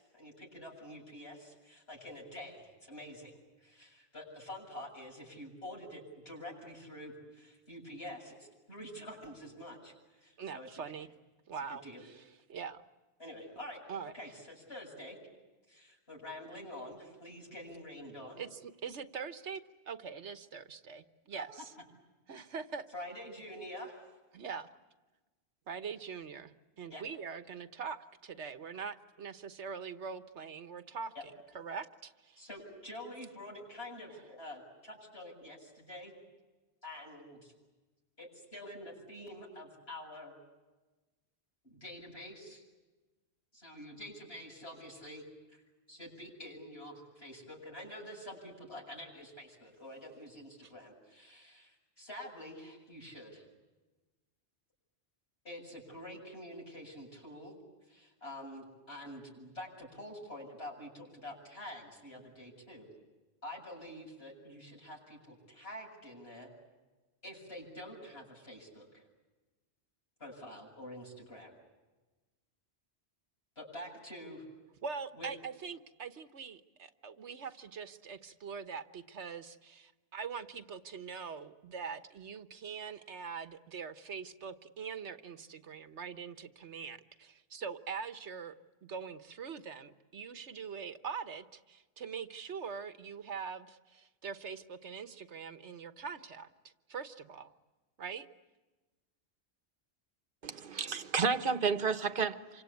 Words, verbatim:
and you pick it up from U P S, like in a day. It's amazing. But the fun part is, if you ordered it directly through U P S, it's three times as much. That's so funny. A, wow. It's a good deal. Yeah. Anyway, all right. all right. Okay, so it's Thursday. We're rambling on. Lee's getting rained on. It's is it Thursday? Okay, it is Thursday. Yes. Friday Junior. Yeah. Friday Junior. And yeah. we are going to talk today. We're not necessarily role-playing. We're talking, yep. correct? So Joey brought it, kind of uh, touched on it yesterday, and it's still in the theme of our database. So your database, obviously, should be in your Facebook. And I know there's some people like, I don't use Facebook, or I don't use Instagram. Sadly, you should. It's a great communication tool. Um, and back to Paul's point about, we talked about tags the other day too. I believe that you should have people tagged in there if they don't have a Facebook profile or Instagram. But back to... Well, I, I think I think we we have to just explore that, because I want people to know that you can add their Facebook and their Instagram right into Command. So as you're going through them, you should do an audit to make sure you have their Facebook and Instagram in your contact, first of all, right? Can I jump in for a second?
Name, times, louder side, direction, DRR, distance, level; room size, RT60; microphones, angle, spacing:
voice 1, 0.0-9.9 10.2-10.8 11.7-12.0 13.2-13.8 14.1-15.2 15.7-18.4 22.9-24.0 26.9-27.0 31.1-31.2 32.4-36.1 36.8-37.5 38.2-40.3 41.6-42.6 43.5-45.2 45.5-45.6 45.9-53.4 55.4-57.6 57.9-62.8 63.4-66.5 67.2-69.0 70.2-71.5 73.6-74.4 75.2-75.3, left 1 dB, 65° left, -2 dB, 8.1 m, -47 dB
voice 2, 10.4-11.1 11.5-12.8 13.9-14.1 18.4-19.6 19.9-21.7 22.3-22.8 24.3-24.7 25.7-26.5 26.8-31.1 31.5-32.5 74.8-88.5 88.8-96.5 96.9-97.5 98.0-98.3, right 6 dB, 85° right, 10 dB, 1.4 m, -43 dB
voice 3, 100.4-102.6, right 5 dB, 50° right, 10 dB, 1.3 m, -31 dB
28.0 x 25.0 x 8.5 m, 1.2 s
omnidirectional pair, 1.1 m